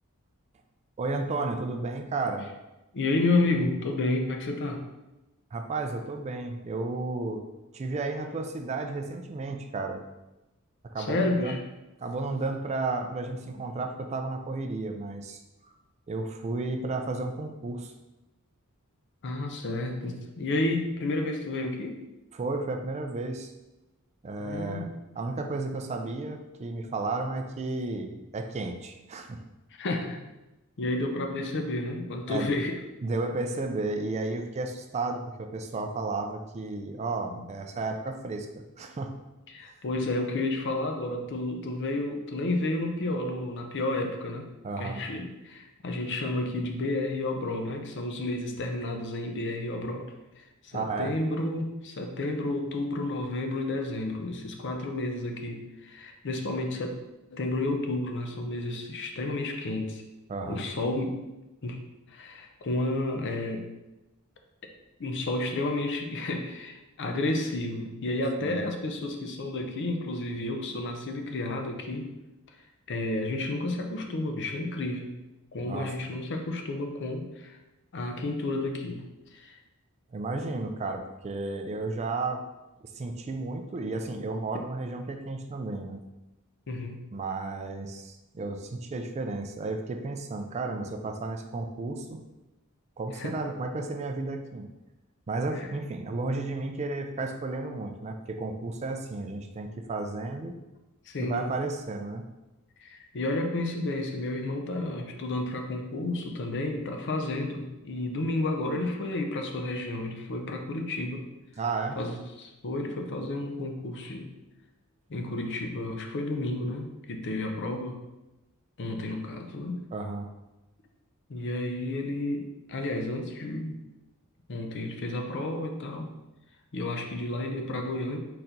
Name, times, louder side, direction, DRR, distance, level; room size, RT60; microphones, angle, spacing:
voice 1, 1.0-2.5 5.5-7.5 7.7-10.0 10.8-11.6 12.0-15.7 16.1-17.9 22.3-23.5 24.2-24.9 25.2-29.4 32.3-32.5 33.0-39.2 44.6-45.0 50.7-51.1 60.3-60.7 68.4-68.6 75.6-75.9 80.1-82.4 82.9-86.0 87.1-92.2 93.0-94.7 95.3-100.6 101.2-102.2 111.6-112.0 118.8-118.9 119.9-120.3, right 3 dB, 30° right, 5 dB, 0.3 m, -33 dB
voice 2, 2.9-4.8 11.0-11.6 19.2-22.0 24.4-24.9 29.8-30.2 30.8-32.8 37.3-37.4 39.5-44.5 44.8-56.9 57.3-60.0 60.5-61.2 61.6-61.8 62.1-63.7 64.6-64.7 65.0-72.1 72.9-75.1 75.5-77.6 77.9-79.0 79.3-79.6 86.7-87.0 93.1-93.3 95.5-95.7 101.1-101.5 102.8-111.2 112.0-114.3 115.1-118.0 118.8-119.8 121.3-123.8 124.5-126.1 126.7-128.2, left 2 dB, 55° left, 4 dB, 0.5 m, -31 dB
4.3 x 4.1 x 2.6 m, 1.0 s
head